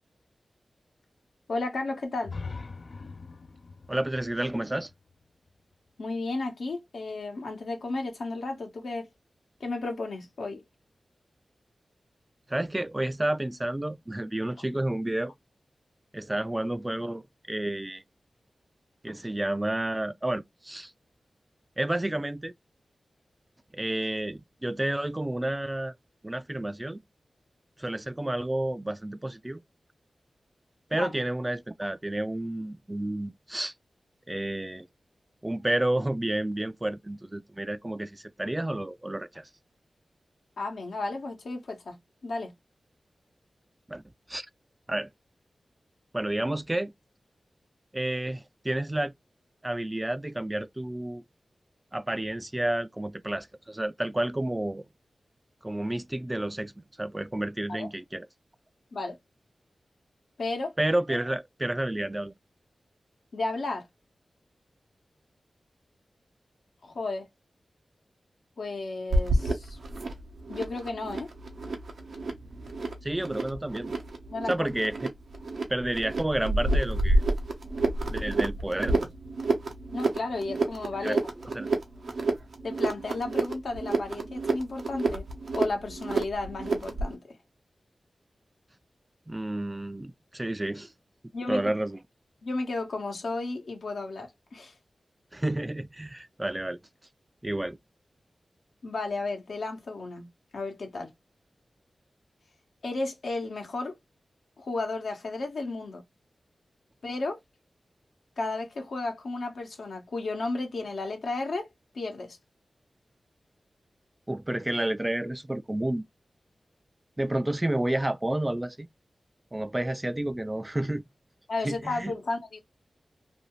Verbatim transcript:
Hola Carlos, ¿qué tal? Hola Petres, ¿qué tal? ¿Cómo estás? Muy bien, aquí, eh, antes de comer, echando el rato. ¿Tú qué, qué me propones hoy? ¿Sabes qué? Hoy estaba pensando, vi unos chicos en un video, estaban jugando un juego eh, que se llama, ah, bueno, es básicamente, eh, yo te doy como una, una afirmación, suele ser como algo bastante positivo, pero Vale, tiene una desventaja, tiene un, un, eh, un pero bien, bien fuerte, entonces tú miras como que si aceptarías o lo, o lo rechazas. ah, venga, vale, pues estoy dispuesta. Dale. Vale. A ver, bueno, digamos que eh, tienes la habilidad de cambiar tu apariencia como te plazca, o sea, tal cual como, como Mystic de los X-Men, o sea, puedes convertirte en Vale, quien quieras, vale. Pero, pero pierdes la, pierdes la habilidad de hablar. de hablar, joder, pues yo creo que no, ¿eh? Sí, yo creo que no también. No O la sea, cambio. porque perderías como gran parte de lo que, de- del poder, pues. No, claro, y es como, vale, Era- O sea, te planteas la pregunta de la apariencia es tan importante o la personalidad es más importante. mm, sí, sí, Yo me, toda la razón. yo me quedo como soy y puedo hablar. Vale, vale. Igual. Vale, a ver, te lanzo una. A ver qué tal. Eres el mejor jugador de ajedrez del mundo, pero cada vez que juegas con una persona cuyo nombre tiene la letra R, pierdes. Uf, pero es que la letra R es súper común. De pronto si me voy a Japón o algo así, o a un país asiático que no. A ver, eso estaba pensando, digo.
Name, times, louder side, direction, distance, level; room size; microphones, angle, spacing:
voice 1, 1.5-2.3 6.0-9.0 9.6-10.6 30.9-31.1 40.6-42.0 42.2-42.5 57.7-57.9 58.9-59.2 60.4-60.7 63.3-63.8 66.8-67.3 68.6-69.8 70.5-71.3 74.3-74.7 79.9-81.2 82.6-85.2 85.5-87.3 91.3-91.6 92.4-94.7 98.8-100.3 100.5-101.1 102.8-103.9 104.6-106.0 107.0-107.4 108.4-111.7 111.9-112.4 121.5-122.6, left 3 dB, 80° left, 0.9 m, -33 dB
sound 1, 2.2-6.1, left 4 dB, 65° left, 0.4 m, -42 dB
voice 2, 3.9-4.9 12.5-15.3 16.1-18.0 19.0-20.9 21.8-22.5 23.7-25.9 26.2-27.0 27.8-29.6 30.9-33.7 34.3-34.9 35.4-39.5 43.9-44.0 44.3-44.5 44.9-45.1 46.1-46.9 47.9-49.1 49.6-51.2 51.9-54.8 55.6-58.3 60.8-62.3 73.0-73.9 74.5-75.1 75.7-77.2 78.1-79.1 81.0-81.2 81.5-81.7 89.3-90.9 91.5-92.0 95.3-96.8 97.4-97.8 114.3-116.0 117.2-118.9 119.5-121.0 121.6-122.1, right 1 dB, 20° right, 0.3 m, -30 dB
sound 2, 69.1-87.1, right 2 dB, 80° right, 0.7 m, -29 dB
2.6 x 2.3 x 3.0 m
cardioid pair, 40°, 0 cm